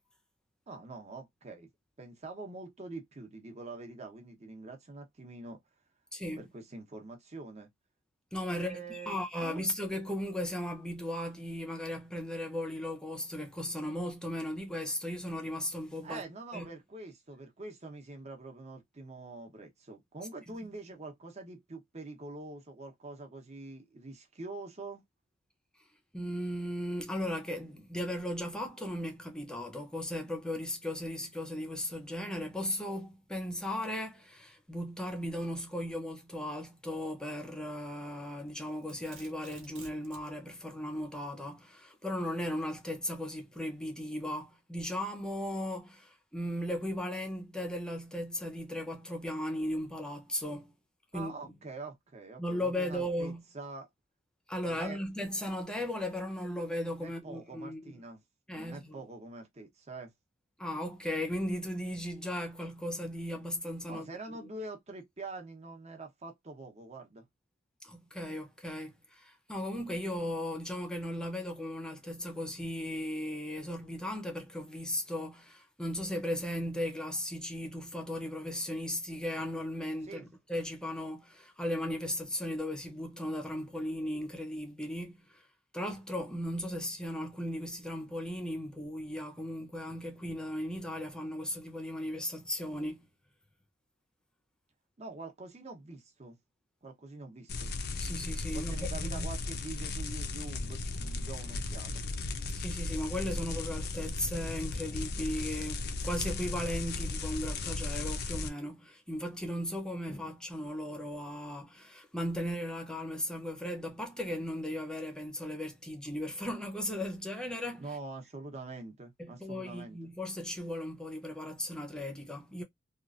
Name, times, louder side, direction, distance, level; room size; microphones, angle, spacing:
voice 1, 0.7-1.7 2.0-5.6 6.3-7.7 8.5-9.7 16.0-25.0 51.1-53.9 54.6-55.0 57.0-58.2 58.5-60.1 63.9-67.2 80.0-80.3 95.0-96.4 96.8-97.7 98.5-102.1 117.8-120.0, right 3 dB, 35° right, 0.8 m, -45 dB
voice 2, 6.1-6.4 8.3-16.2 16.5-16.7 26.1-50.7 51.1-51.3 52.4-53.4 54.5-58.0 58.5-58.9 60.6-64.1 67.8-85.4 85.7-93.1 98.0-99.3 102.5-117.9 119.2-122.6, left 1 dB, 5° left, 0.6 m, -36 dB
Domestic sounds home sounds, 38.5-40.3, right 4 dB, 85° right, 1.2 m, -53 dB
sound 1, 97.5-108.5, left 3 dB, 50° left, 0.5 m, -36 dB
3.0 x 2.4 x 2.4 m
head